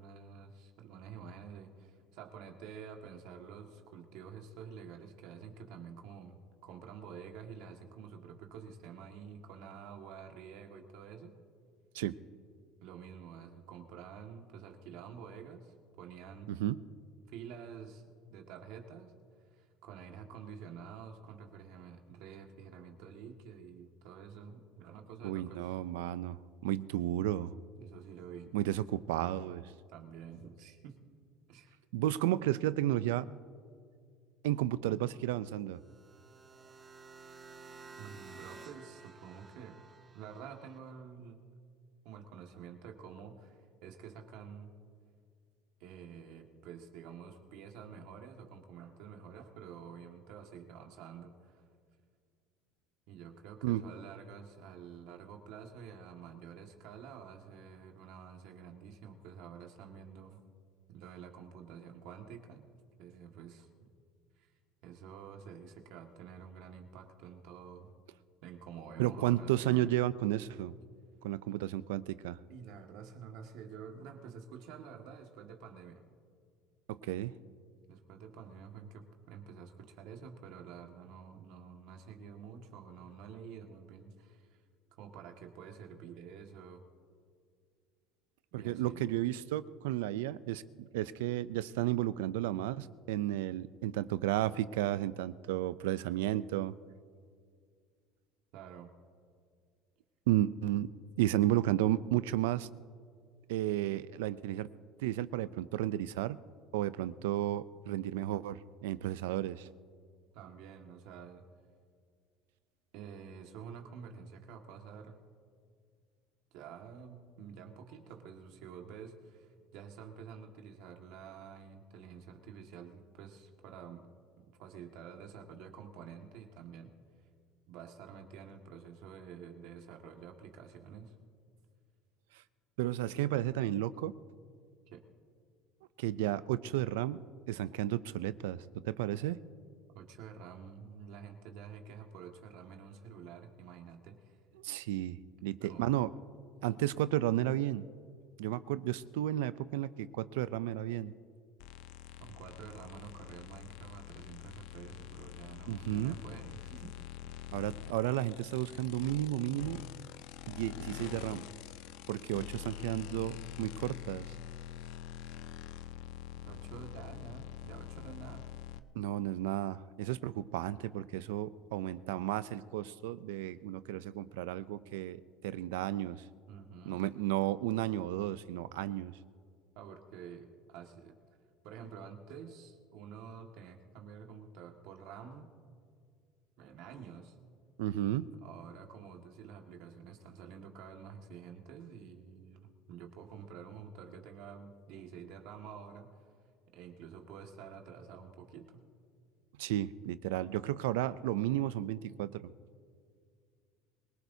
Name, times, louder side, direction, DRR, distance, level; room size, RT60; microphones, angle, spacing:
voice 1, 0.0-11.3 12.8-16.5 17.3-19.1 19.5-25.8 27.7-28.5 29.9-31.0 31.5-31.7 38.0-39.9 40.1-41.4 42.0-44.7 45.8-51.6 53.1-60.4 60.9-62.7 63.0-63.9 64.4-64.5 64.8-67.9 68.4-70.0 72.5-76.0 77.9-84.6 85.0-86.8 88.6-89.0 98.5-98.9 107.0-107.1 110.3-111.5 112.9-115.2 116.5-124.0 124.4-126.9 127.7-131.2 134.9-135.0 139.9-144.4 145.6-145.9 152.2-156.9 157.2-157.3 166.4-168.5 176.5-177.0 179.7-181.2 181.6-185.5 186.6-187.4 188.4-196.2 196.7-198.8, right 7 dB, 70° right, 3 dB, 1.7 m, -49 dB
voice 2, 25.2-26.4 26.6-27.5 28.5-29.7 31.9-33.3 34.4-35.8 53.6-53.8 69.0-70.7 71.2-72.4 76.9-77.3 88.5-96.7 100.3-100.9 101.2-102.7 103.5-104.7 105.0-106.4 106.7-109.7 132.8-134.1 136.0-137.2 137.5-139.4 144.6-146.1 146.6-147.9 148.4-151.1 155.7-156.2 157.5-159.8 160.5-161.4 162.1-164.3 169.0-176.2 176.9-179.1 187.8-188.3 199.6-202.5, right 14 dB, 90° right, 16 dB, 0.4 m, -33 dB
sound 1, 35.7-40.8, right 4 dB, 30° right, 1.2 m, -53 dB
sound 2, 151.6-168.8, left 12 dB, 80° left, 0.5 m, -46 dB
24.5 x 18.5 x 2.7 m, 2.1 s
supercardioid pair, 100°, 0 cm